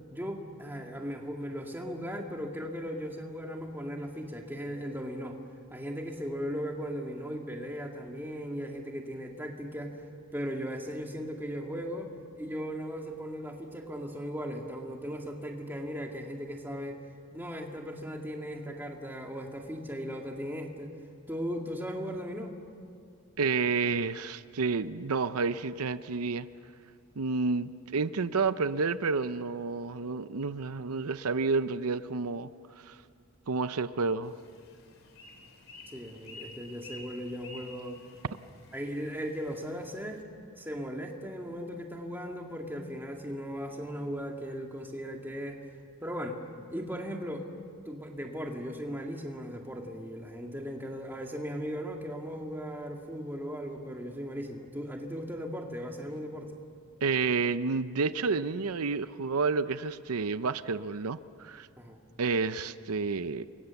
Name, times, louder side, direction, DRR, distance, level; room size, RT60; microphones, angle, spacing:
voice 1, 0.1-5.4 5.7-9.9 10.3-12.1 12.4-17.0 17.3-20.9 21.3-22.5 35.9-38.0 38.7-40.2 40.5-45.6 46.0-46.4 46.7-47.4 47.9-56.6 61.8-62.0, equal, 10° right, 1 dB, 2.1 m, -37 dB
voice 2, 23.4-26.5 27.2-32.5 32.8-33.0 33.5-34.3 57.0-61.7 62.2-63.4, right 4 dB, 85° right, 13 dB, 0.7 m, -30 dB
sound 1, 34.2-40.2, left 2 dB, 65° left, 3.2 m, -51 dB
29.0 x 23.5 x 7.1 m, 2.2 s
head